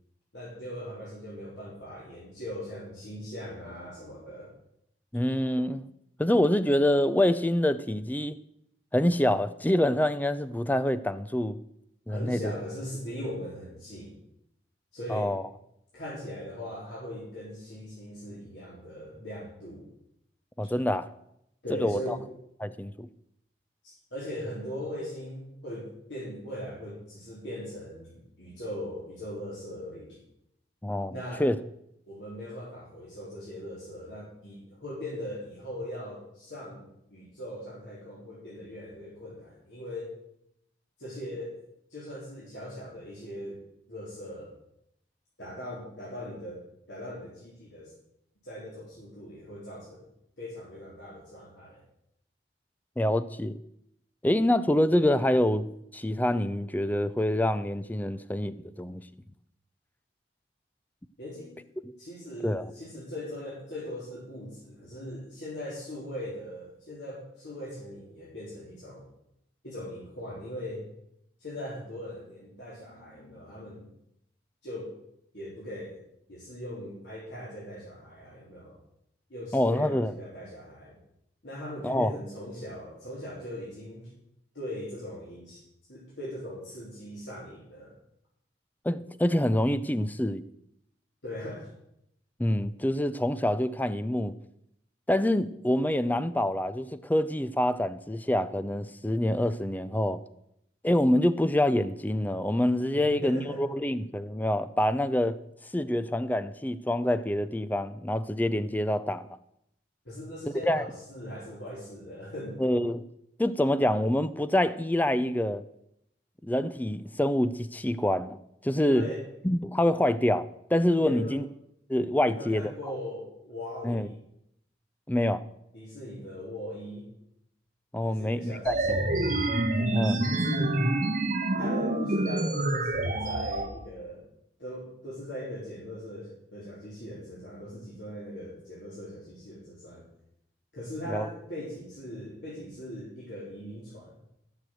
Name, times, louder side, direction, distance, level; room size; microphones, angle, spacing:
voice 1, 0.3-4.5 12.1-14.2 14.9-15.3 15.9-19.9 21.6-22.2 23.8-30.2 31.1-31.5 32.1-40.1 41.0-41.6 41.9-43.6 43.9-44.5 45.4-46.6 46.9-47.9 48.4-50.1 50.4-51.8 61.2-61.5 62.0-69.1 69.6-70.8 71.4-73.9 74.6-74.9 75.3-76.0 76.3-78.8 79.3-80.9 81.4-84.1 84.5-85.6 85.9-87.9 91.2-91.7 102.9-103.7 110.1-112.6 118.8-119.2 121.0-121.4 122.2-124.1 125.7-127.1 128.0-129.2 129.8-130.8 131.6-134.2 134.6-140.0 140.7-144.1, left 1 dB, 85° left, 4.0 m, -40 dB
voice 2, 5.1-5.8 6.2-8.4 8.9-11.6 12.1-12.5 15.1-15.4 20.6-21.1 21.8-22.2 22.6-23.1 30.8-31.1 31.4-31.6 53.0-53.6 54.2-59.0 62.4-62.7 79.5-80.1 81.8-82.1 88.8-90.4 92.4-94.3 95.1-100.2 100.8-105.4 105.7-109.3 110.7-110.8 112.6-113.0 113.4-115.6 116.4-118.4 118.6-119.1 119.4-121.4 121.9-122.7 123.8-124.1 125.1-125.4 127.9-129.0 129.9-130.2 141.1-141.3, left 1 dB, 10° left, 0.5 m, -26 dB
sound 1, 128.6-133.6, right 1 dB, 45° right, 1.7 m, -27 dB
14.5 x 6.6 x 7.8 m
head